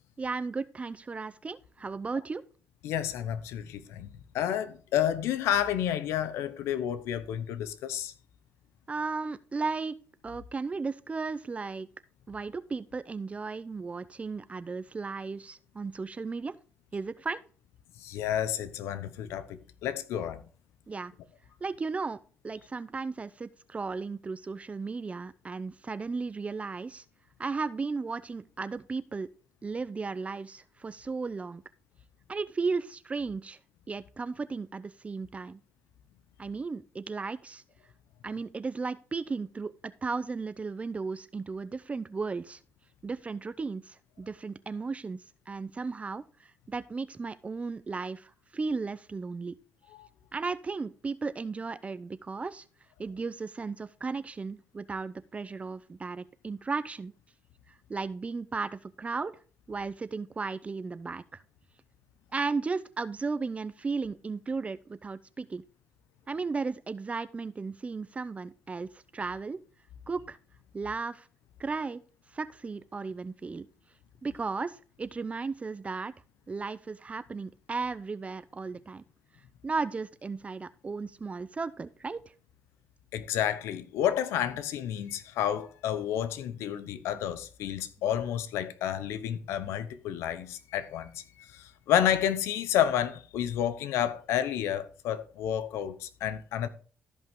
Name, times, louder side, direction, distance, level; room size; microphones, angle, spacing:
voice 1, 0.2-2.4 8.9-10.0 10.2-11.9 12.3-16.6 16.9-17.4 20.9-21.1 21.6-22.2 22.4-27.0 27.4-29.3 29.6-31.6 32.3-33.6 33.9-35.6 36.4-37.6 38.2-42.6 43.0-45.2 45.5-49.6 50.3-52.6 53.0-57.1 57.9-59.3 59.7-61.2 62.3-65.6 66.3-69.6 70.1-70.4 70.7-71.3 71.6-72.0 72.3-73.7 74.2-76.1 76.5-79.0 79.6-82.2, right 4 dB, 30° right, 0.6 m, -35 dB
voice 2, 2.8-4.1 4.3-8.1 18.0-20.4 50.0-50.1 83.1-96.7, left 10 dB, 90° left, 0.9 m, -30 dB
14.0 x 5.4 x 3.6 m
cardioid pair, 80°, 4 cm